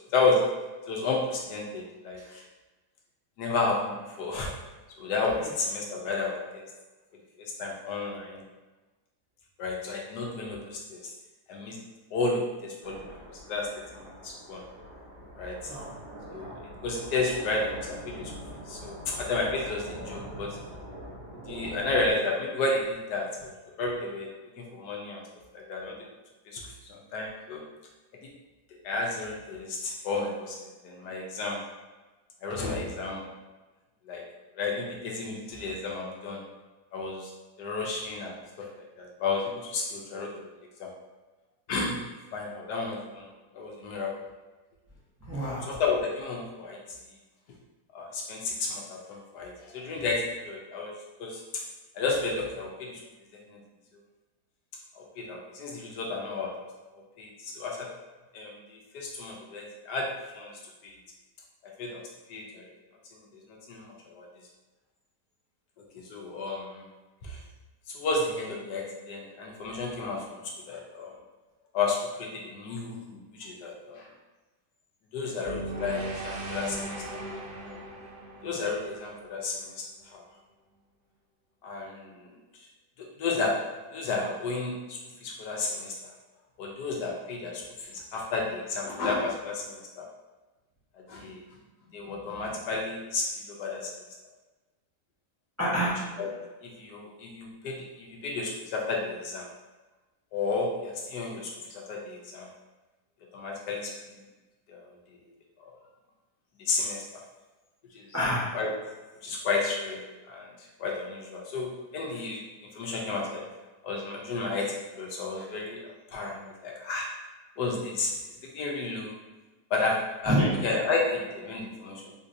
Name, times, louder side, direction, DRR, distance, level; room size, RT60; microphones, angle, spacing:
voice 1, 0.1-2.2 3.4-4.6 5.0-6.7 7.4-8.4 9.6-11.0 11.5-11.8 12.1-13.1 13.5-14.6 15.4-15.7 16.3-16.5 16.8-18.3 18.7-20.6 21.5-23.5 23.8-25.2 25.5-25.9 26.5-27.6 28.8-31.7 32.4-33.3 34.1-34.2 34.6-36.4 36.9-37.3 37.6-40.5 40.8-40.9 41.7-44.3 45.6-46.8 47.9-51.6 51.9-53.0 53.5-53.6 55.0-56.6 57.2-57.9 58.3-60.5 60.8-60.9 61.8-62.0 62.3-62.7 63.3-63.4 63.7-64.3 65.9-66.8 67.2-67.4 67.9-71.2 71.7-74.1 75.1-77.2 77.6-77.7 78.4-79.8 80.1-80.2 81.6-82.3 83.2-85.9 86.6-90.1 91.1-91.4 91.9-93.9 96.2-96.3 96.6-99.5 100.3-102.5 103.3-103.9 104.7-104.9 106.7-107.0 107.9-108.2 108.5-108.7 109.2-110.5 110.8-112.5 112.7-113.5 113.8-117.2 117.6-118.2 118.5-119.1 119.7-122.1, left 3 dB, 85° left, -1 dB, 1.3 m, -32 dB
sound 1, 12.8-22.1, equal, 80° right, 1.5 m, -43 dB
voice 2, 45.3-45.8 95.6-96.2 108.1-108.6 120.3-120.5, equal, 15° right, -10 dB, 0.8 m, -28 dB
sound 2, 75.4-79.7, right 2 dB, 65° right, 0.5 m, -38 dB
3.7 x 2.7 x 2.5 m, 1.2 s
omnidirectional pair, 1.7 m